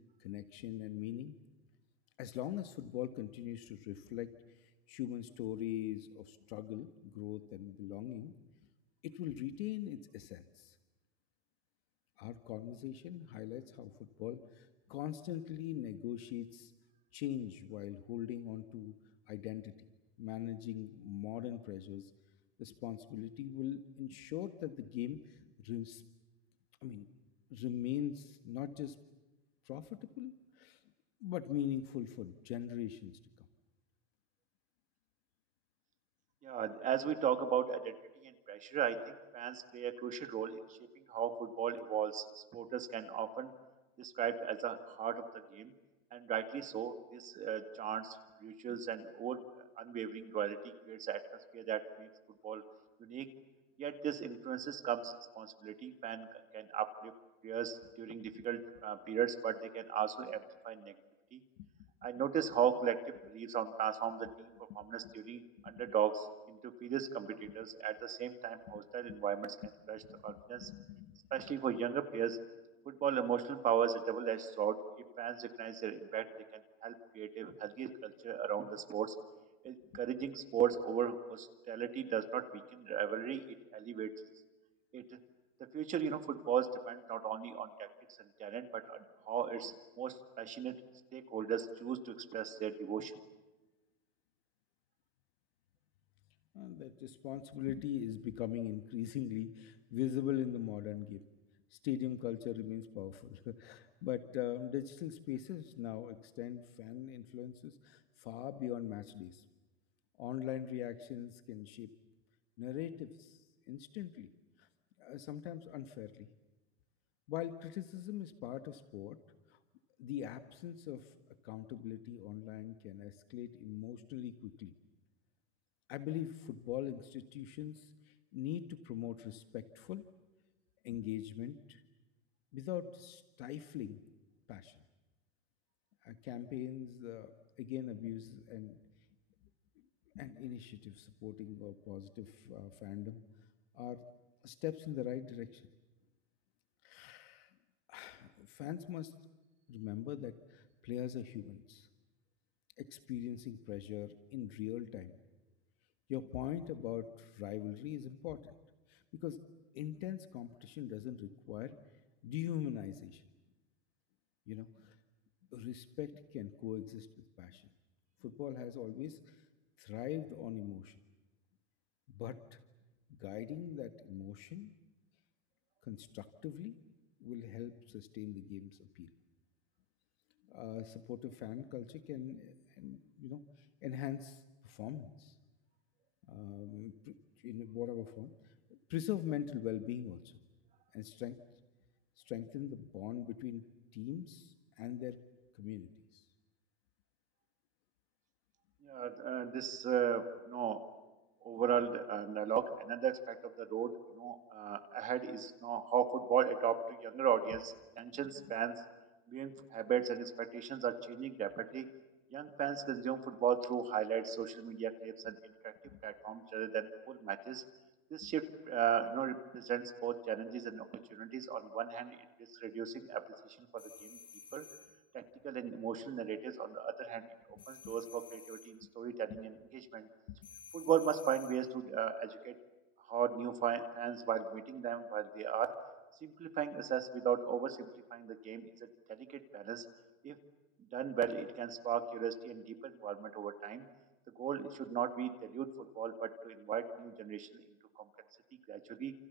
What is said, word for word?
connection, and meaning. As long as football continues to reflect human stories of struggle, growth, and belonging, it will retain its essence. Our conversation highlights how football constantly negotiates change while holding on to identity. Managing modern pressures, responsibility will ensure that the game res- I mean, remains not just profitable but meaningful for generations to come. Yeah, as we talk about identity and pressure, I think fans play a crucial role in shaping how football evolves. Supporters can often described as the heart of the game, and rightly so. This uh, chants, rituals, and old uh, unwavering loyalty creates an atmosphere that makes football unique. Yet, this influences comes responsibility. Fan c- can uplift players during difficult uh, periods, but they can also amplify negativity. I noticed how collective beliefs on transform the team performance during underdogs into fierce competitors. At the same time, hostile environments can crush the confidence, especially for younger players. Football emotional power is a double-edged sword. If fans recognize their impact, they can help create a healthier culture around the sports. Encouraging sports over hostility does not weaken rivalry; it elevates it. The future, you know, footballs depend not only on tactics and talent, but on how its most passionate stakeholders choose to express their devotion. And that responsibility is becoming increasingly visible in the modern game. Stadium culture remains powerful, but um, digital spaces now extend fan influences far beyond match days. Online reactions can shape narratives instantly, uh, sometimes unfairly. While criticism is part of sport, the absence of accountability online can escalate emotionally quickly. I believe football institutions need to promote respectful engagement without stifling passion. Uh, campaigns, uh, again, abuse and and initiatives supporting a positive uh, fandom are steps in the right direction. Fans must remember that players are humans experiencing pressure in real time. Your point about rivalry is important because intense competition doesn't require dehumanization. You know, respect can coexist with passion. Football has always thrived on emotion, but guiding that emotion constructively will help sustain the game's appeal. Uh, supportive fan culture can, and you know, enhance performance, um, pr- in whatever form, preserve mental well-being also, and strength, strengthen the bond between teams and their communities. Yeah, uh, this uh, you know overall uh, dialogue. Another aspect of the road, you know, uh, ahead is you know how football adopt to younger audience. Attention spans, viewing habits, and expectations are changing rapidly. Young fans consume football through highlights, social media clips, and interactive platforms rather than full matches. This shift, uh, you know, represents both challenges and opportunities. On one hand, it risks reducing appreciation for the game deeper tactical and emotional narratives. On the other hand, it opens doors for creativity in storytelling and engagement. Football must find ways to uh, educate how new fi- fans while meeting them while they are. Simplifying access without oversimplifying the game is a delicate balance. If done well, it can spark curiosity and deeper involvement over time. The goal should not be dilute football, but to invite new generation into complexity gradually.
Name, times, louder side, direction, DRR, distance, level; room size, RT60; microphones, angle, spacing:
voice 1, 0.2-1.4 2.2-8.3 9.0-10.8 12.2-16.7 17.1-18.9 19.3-19.9 20.2-22.1 22.6-26.0 26.8-27.1 27.5-29.0 29.6-30.8 31.2-33.1 33.4-33.5 58.3-58.4 61.6-61.7 65.0-65.1 68.7-68.8 70.1-71.5 96.5-101.2 101.7-109.5 110.2-111.9 112.6-114.3 114.6-114.7 115.0-116.3 117.3-119.2 119.5-119.6 120.0-121.1 121.4-124.7 125.9-130.1 130.8-131.8 132.5-134.0 134.5-134.8 136.0-137.3 137.6-138.8 140.2-143.2 143.7-144.0 144.4-145.7 146.8-147.5 147.9-149.1 149.7-151.9 152.8-155.2 156.1-158.5 158.9-159.4 159.7-161.8 162.2-163.2 164.5-165.0 165.5-167.1 167.4-167.7 168.2-169.5 169.8-171.0 172.1-172.6 173.1-174.7 175.8-176.8 177.2-179.1 180.5-185.4 186.3-187.1 187.4-190.3 190.9-191.4 192.2-193.6 193.9-195.2 195.5-196.3 215.8-216.0 218.2-218.3 227.8-228.0 228.8-228.9 229.3-229.4 230.3-230.4, left 12 dB, 65° left, 10 dB, 1.7 m, -42 dB
voice 2, 36.4-37.9 38.5-40.6 41.1-43.5 44.0-45.2 45.5-45.7 46.1-48.2 48.4-49.4 49.8-50.6 50.9-51.2 51.5-52.1 52.4-52.6 53.0-53.3 53.8-56.3 56.5-57.1 57.4-60.4 60.6-60.9 61.3-61.4 62.0-63.0 63.3-64.5 64.7-69.6 69.9-70.7 71.3-72.4 72.9-74.8 75.2-76.3 76.8-79.1 79.6-83.4 83.7-84.1 84.9-85.0 85.7-87.9 88.4-89.0 89.3-90.7 91.1-93.1 198.8-200.8 201.4-206.8 207.0-208.7 209.3-211.8 212.3-215.4 215.6-215.7 216.0-217.6 218.1-220.8 221.1-222.2 222.5-223.2 223.7-224.1 224.5-224.6 225.1-227.2 227.7-230.1 230.7-232.5 233.1-235.7 236.2-238.6 239.5-239.8 240.2-240.4 240.9-243.8 244.4-245.7 246.0-247.5 248.7-249.1, right 8 dB, 25° right, 8 dB, 2.2 m, -36 dB
sound 1, 223.8-225.0 227.6-228.8 230.4-231.7, left 6 dB, 15° left, 2.2 m, -54 dB
29.5 x 28.0 x 7.2 m, 1.1 s
supercardioid pair, 165°, 32 cm